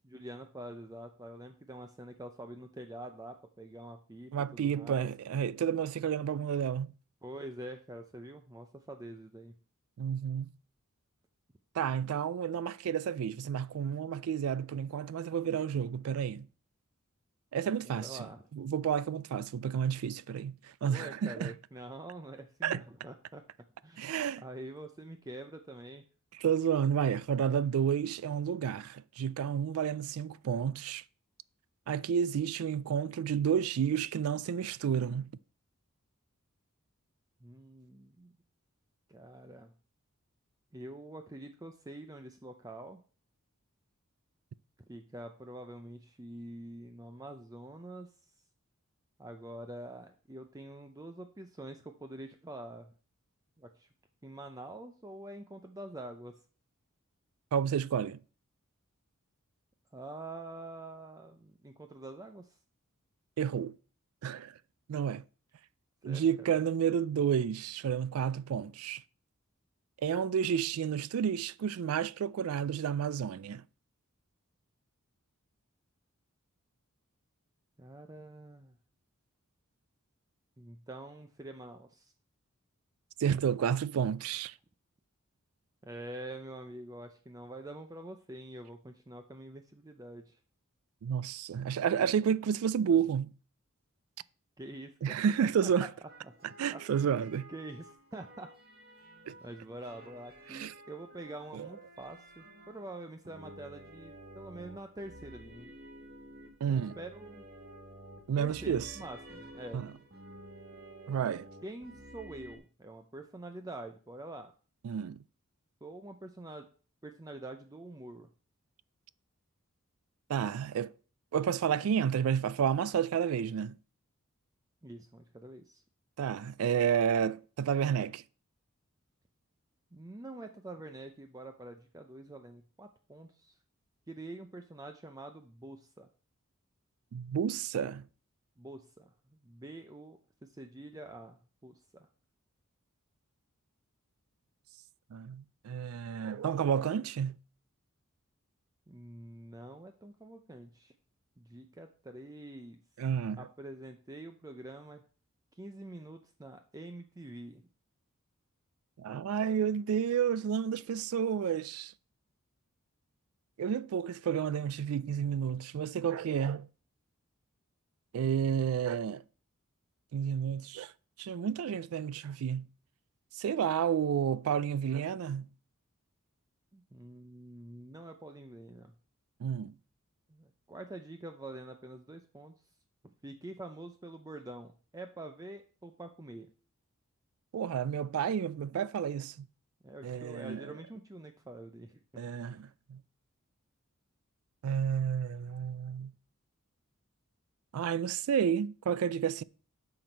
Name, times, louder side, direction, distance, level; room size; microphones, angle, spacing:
voice 1, 0.0-5.1 7.2-9.6 17.8-18.4 20.9-23.4 23.8-24.2 24.4-26.0 37.4-38.3 39.1-39.7 40.7-43.0 44.9-48.1 49.2-52.9 53.6-53.9 54.2-56.3 59.9-62.6 66.0-66.5 77.8-78.7 80.6-82.1 85.8-90.4 94.6-95.7 96.7-96.8 97.3-98.5 99.4-105.7 106.6-107.4 108.4-109.9 111.6-114.5 115.8-116.7 117.0-118.3 124.8-125.8 129.9-133.6 134.1-136.1 138.6-141.4 141.6-142.1 148.9-150.9 151.4-152.8 153.3-155.0 155.6-157.6 176.7-178.9 180.3-182.5 183.2-186.5 189.8-192.0 192.4-192.6, right 1 dB, 15° right, 0.5 m, -46 dB
voice 2, 4.3-6.9 10.0-10.5 11.8-16.5 17.5-21.5 22.6-22.8 24.0-24.4 26.4-31.0 31.9-35.3 57.5-58.2 63.4-63.7 64.2-64.6 64.9-65.2 66.0-69.0 70.0-73.6 83.2-84.5 91.0-93.3 95.0-95.9 96.6-97.5 99.3-99.4 100.5-100.7 101.5-101.7 106.6-106.9 108.3-108.9 109.7-109.9 111.1-111.5 114.8-115.2 120.3-120.9 121.3-123.8 126.2-128.2 137.1-138.1 145.1-147.4 153.0-153.5 159.0-161.9 163.6-166.7 168.1-169.2 170.1-170.9 171.2-172.7 173.3-175.5 179.4-179.7 187.5-189.5 190.0-190.7 192.2-193.0 194.6-196.1 197.7-199.4, right 8 dB, 85° right, 0.3 m, -31 dB
eerie background, 96.1-112.6, right 1 dB, 45° right, 1.5 m, -52 dB
9.2 x 5.9 x 4.5 m
head